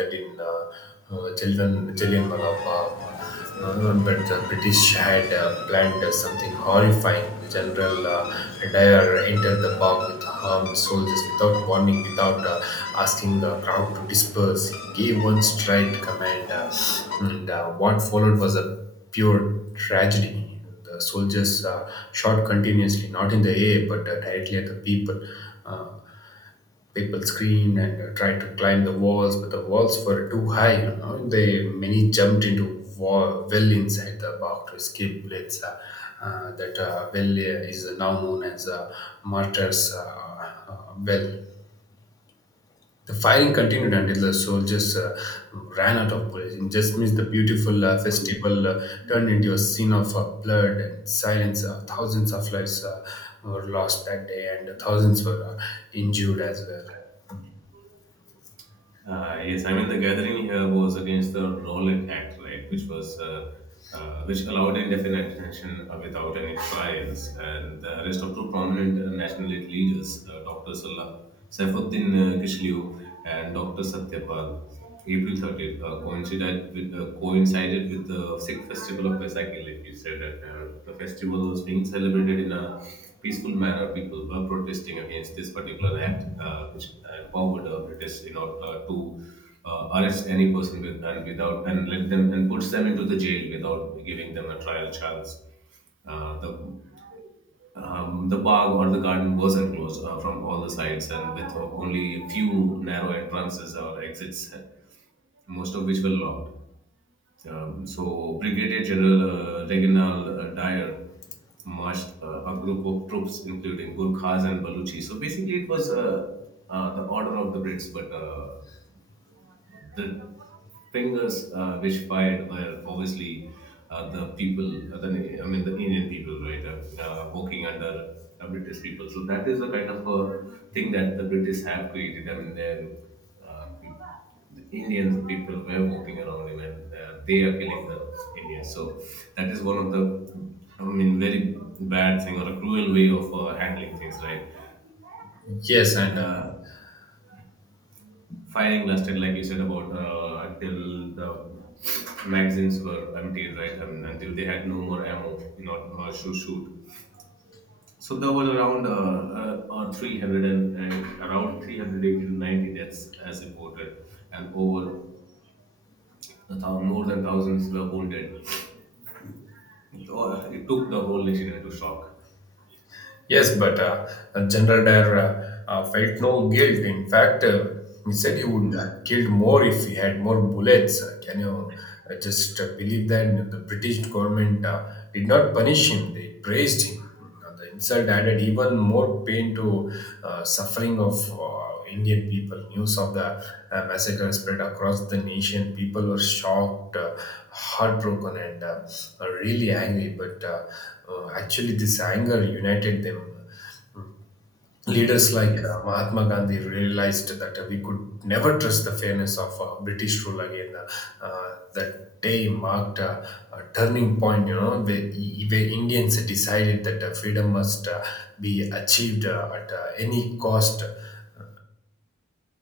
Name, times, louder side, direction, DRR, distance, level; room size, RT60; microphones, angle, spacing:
voice 1, 0.0-18.7 19.1-19.5 19.7-26.5 27.0-41.4 43.1-56.8 57.3-57.4 62.7-62.8 63.8-64.0 85.8-86.4 145.5-146.3 146.9-147.0 148.3-148.4 169.2-169.4 172.9-177.7 178.0-204.1 204.9-211.9 212.2-221.6, left 2 dB, 15° left, 3 dB, 0.3 m, -23 dB
sound 1, 2.0-17.2, left 4 dB, 70° left, 0.5 m, -32 dB
voice 2, 59.0-63.5 63.9-71.1 71.5-86.1 86.4-89.1 89.6-95.3 96.0-97.2 97.7-104.6 105.5-106.4 107.4-111.0 111.6-116.3 116.7-118.5 119.7-120.6 120.9-128.1 128.4-132.9 133.4-134.2 134.5-140.5 140.8-144.7 145.0-145.5 146.1-146.5 147.3-147.4 148.0-148.1 148.5-156.6 156.9-157.0 157.5-157.6 158.0-163.9 164.3-165.0 166.2-168.7 169.1-169.3 169.6-172.0 173.0-173.2 178.6-178.9 205.5-205.7, right 3 dB, 60° right, 3 dB, 0.6 m, -27 dB
3.5 x 2.8 x 3.7 m, 0.77 s
head